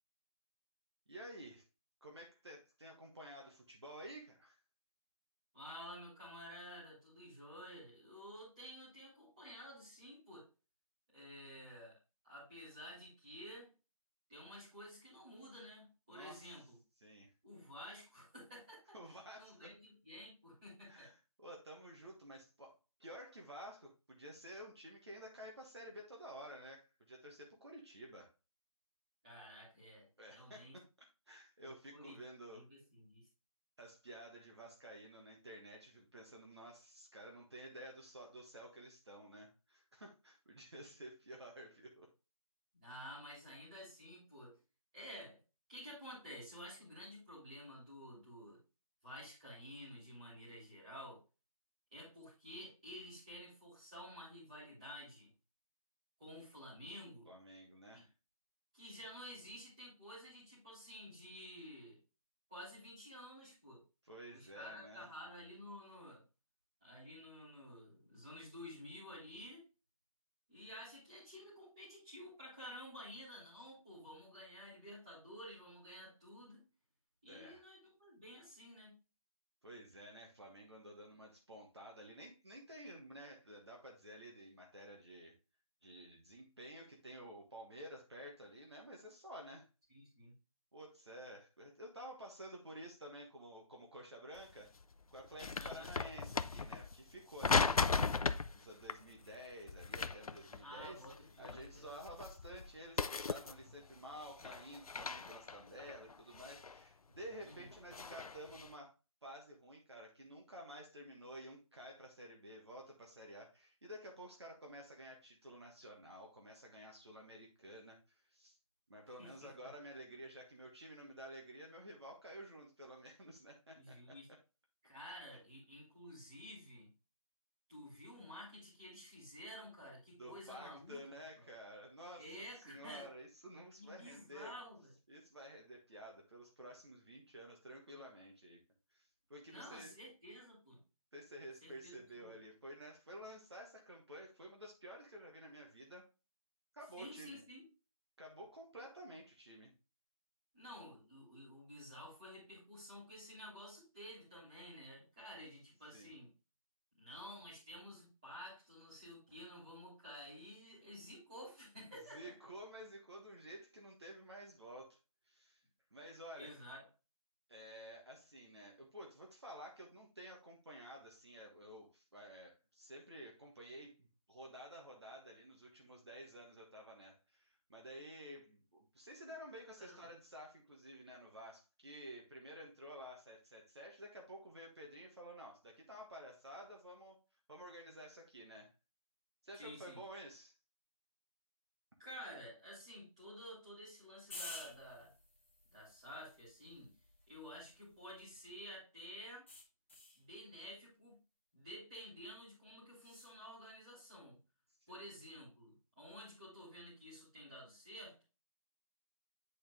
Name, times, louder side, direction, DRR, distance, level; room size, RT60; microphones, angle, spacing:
voice 1, 1.1-1.6 2.0-4.6 16.1-16.6 17.0-17.3 18.9-19.7 20.9-28.3 30.2-32.6 33.8-42.1 57.3-58.1 64.0-65.1 77.3-77.7 79.6-85.3 85.8-89.7 90.7-94.7 95.1-101.0 101.4-108.9 109.2-118.6 118.9-124.1 130.2-132.2 132.6-134.6 135.1-138.6 138.9-139.9 141.1-146.0 146.7-147.4 148.2-149.7 155.9-156.1 162.1-165.0 165.2-165.6 165.9-166.6 167.5-187.2 187.5-188.7 189.4-190.5 204.8-205.1, equal, 45° right, 0 dB, 1.5 m, -52 dB
voice 2, 5.5-10.5 11.1-11.9 12.2-13.7 14.3-16.8 17.4-19.0 19.4-21.1 29.2-30.7 31.9-32.2 32.5-33.3 42.7-44.6 44.9-45.4 45.7-48.6 49.0-51.2 51.9-55.3 56.2-57.3 58.7-62.0 62.5-63.8 64.3-66.2 66.8-69.6 70.5-76.6 77.2-78.9 89.9-90.4 95.6-95.9 100.6-101.8 107.4-107.7 119.2-119.5 123.7-124.3 124.8-126.9 127.7-131.5 132.2-133.1 133.8-134.9 139.4-140.8 141.6-142.4 147.0-147.7 150.5-156.3 157.0-162.3 166.4-166.8 179.8-180.1 189.6-190.0 192.0-195.1 195.7-196.9 197.3-199.5 200.1-201.2 201.5-204.4 204.9-208.2, equal, 10° right, -10 dB, 2.8 m, -52 dB
sound 1, 94.4-94.5 94.8-97.0 97.4-98.5 98.8-99.0 99.7-101.2 101.4-102.7 103.0-103.9 104.2-106.8 107.3-108.7, left 4 dB, 75° left, 0.5 m, -37 dB
sound 2, 194.3-198.7 199.5-200.2 203.0-203.3, left 2 dB, 20° left, 1.1 m, -53 dB
9.0 x 4.3 x 3.5 m, 0.30 s
figure-of-eight pair, 180°, 18 cm